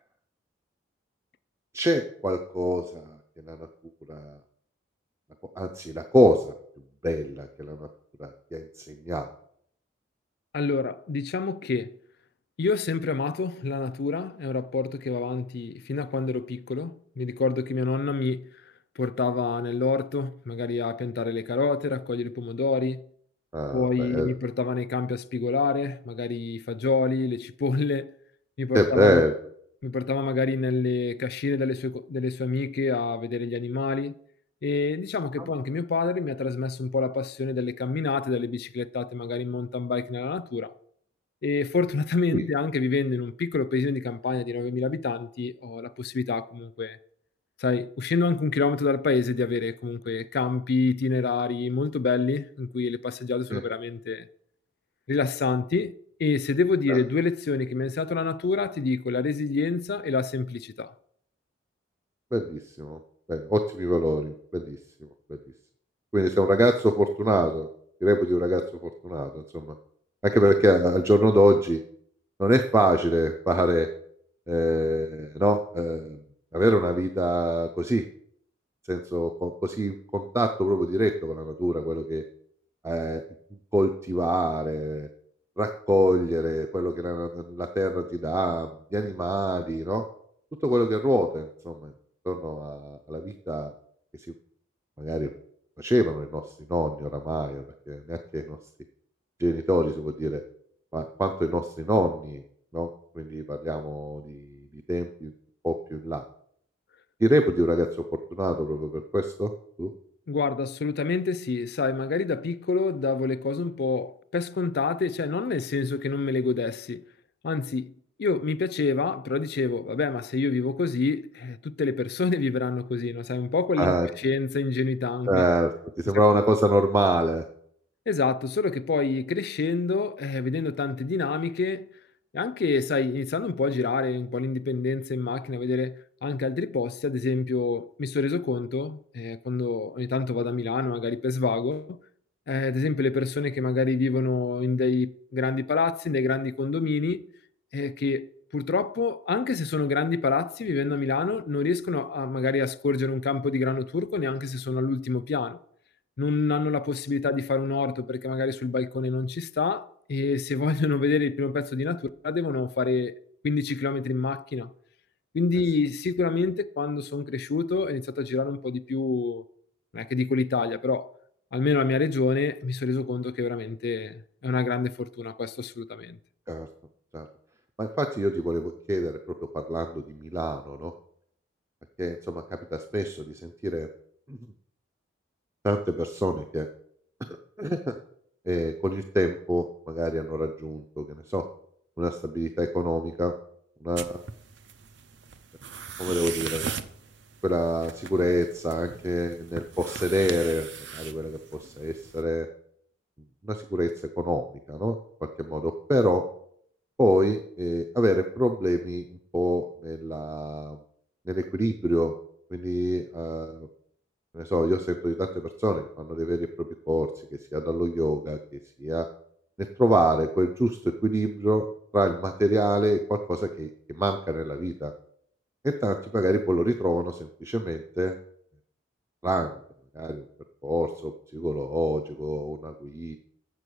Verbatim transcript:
C'è qualcosa che la natura la co anzi la cosa più bella che la natura ti ha insegnato? Allora, diciamo che io ho sempre amato la natura, è un rapporto che va avanti fino a quando ero piccolo. Mi ricordo che mia nonna mi portava nell'orto, magari a piantare le carote, raccogliere i pomodori, Ah, poi mi bello, portava nei campi a spigolare, magari i fagioli, le cipolle, mi che portava bello. mi portava magari nelle cascine delle sue co delle sue amiche a vedere gli animali. E diciamo che poi anche mio padre mi ha trasmesso un po' la passione delle camminate, delle biciclettate magari in mountain bike nella natura e fortunatamente Sì, anche vivendo in un piccolo paesino di campagna di novemila abitanti ho la possibilità comunque, sai, uscendo anche un chilometro dal paese, di avere comunque campi, itinerari molto belli in cui le passeggiate sono sì, veramente rilassanti. E se devo dire cer due lezioni che mi ha insegnato la natura, ti dico la resilienza e la semplicità. bellissimo, be ottimi valori, bellissimo, bellissimo. Quindi sei un ragazzo fortunato, ti reputi un ragazzo fortunato insomma, anche perché a al giorno d'oggi non è facile fare, ehm, no, ehm, avere una vita così, nel senso co così in contatto proprio diretto con la natura, quello che ehm, coltivare, raccogliere quello che la la terra ti dà, gli animali, no, tutto quello che ruota insomma intorno a alla vita che si magari facevano i nostri nonni oramai, perché neanche i nostri genitori si può dire, ma quanto i nostri nonni, no, quindi parliamo di di tempi un po' più in là. Ti reputi un ragazzo fortunato proprio per questo tu? Guarda, assolutamente sì. Sai, magari da piccolo davo le cose un po' per scontate, cioè non nel senso che non me le godessi, anzi io mi piaceva, però dicevo: "Vabbè, ma se io vivo così, eh, tutte le persone vivranno così", no, sai, un po' Ah, quell'incoscienza, ingenuità anche. certo, ti sembrava una cosa normale. Esatto, solo che poi crescendo, eh, vedendo tante dinamiche e anche, sai, iniziando un po' a girare un po' l'indipendenza in macchina, a vedere anche altri posti, ad esempio, mi son reso conto, ehm, quando ogni tanto vado a Milano, magari per svago, ehm, ad esempio le persone che magari vivono in dei grandi palazzi, in dei grandi condomini, ehm, che purtroppo, anche se sono grandi palazzi, vivendo a Milano, non riescono a magari a scorgere un campo di grano turco neanche se sono all'ultimo piano. Non hanno la possibilità di fare un orto perché magari sul balcone non ci sta e se vogliono vedere il primo pezzo di natura devono fare quindici chilometri in macchina. Eh sì. Quindi sicuramente quando son cresciuto ho iniziato a girare un po' di più, non è che dico l'Italia, però almeno la mia regione, mi son reso conto che veramente è una grande fortuna questo assolutamente. Certo, certo. Ma infatti io ti volevo chiedere, proprio parlando di Milano, no, perché insomma capita spesso di sentire tante persone che ehm, con il tempo magari hanno raggiunto, che ne so, una stabilità economica, una come devo dire, quella sicurezza anche nel possedere magari quella che possa essere una sicurezza economica, no, in qualche modo, però poi, ehm, avere problemi un po' nella nell'equilibrio, quindi, uhm, che ne so, io sento di tante persone che fanno dei veri e propri corsi, che sia dallo yoga, che sia nel trovare quel giusto equilibrio tra il materiale e qualcosa che che manca nella vita. E tanti magari poi lo ritrovano semplicemente tramite magari un percorso psicologico, una gui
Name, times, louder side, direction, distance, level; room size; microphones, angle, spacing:
voice 1, 1.7-3.2 3.5-3.7 4.1-4.4 5.6-6.5 7.0-7.9 8.2-9.3 23.5-24.3 28.7-29.3 35.4-35.5 42.3-42.4 53.5-53.6 56.9-57.0 62.3-63.0 63.3-64.8 65.3-65.4 66.1-67.7 68.0-69.7 70.2-71.8 72.4-73.9 74.5-76.2 76.5-78.0 78.9-82.2 82.8-83.2 83.7-85.1 85.6-90.0 90.6-91.9 92.3-93.7 95.0-95.3 95.8-96.4 96.7-98.6 99.4-100.4 100.9-102.4 102.7-102.9 103.1-104.5 104.7-105.3 105.6-106.2 107.2-107.9 108.3-109.5 109.8-109.9 123.8-124.1 125.3-125.7 126.0-127.4 176.5-176.7 177.1-177.3 177.8-179.2 179.5-180.9 182.0-182.4 182.7-183.9 184.3-184.4 185.6-186.7 187.3-188.0 188.5-191.4 192.0-193.3 193.8-194.2 196.0-196.7 197.4-202.5 203.4-203.9 204.2-205.0 205.4-206.2 207.0-210.8 211.3-212.1 212.5-213.7 214.3-216.5 216.9-217.1 217.5-219.1 219.8-221.6 221.9-224.9 225.6-228.2 229.2-229.6 230.0-230.2 230.6-233.2, equal, 15° right, 0.4 m, -26 dB
voice 2, 10.5-11.9 12.6-18.5 19.0-23.0 23.7-28.1 28.6-29.2 29.8-34.2 34.6-40.7 41.4-47.0 47.6-54.3 55.1-55.9 56.2-60.9 110.3-117.0 117.4-117.9 118.2-123.9 124.2-125.4 126.1-126.2 128.1-131.9 132.3-142.0 142.5-147.2 147.7-148.3 148.5-155.6 156.2-163.1 163.4-164.7 165.3-169.4 169.9-171.1 171.5-176.2, left 4 dB, 50° left, 0.4 m, -27 dB
sound 1, 194.0-202.2, right 7 dB, 65° right, 0.6 m, -39 dB
7.5 x 6.8 x 6.2 m
head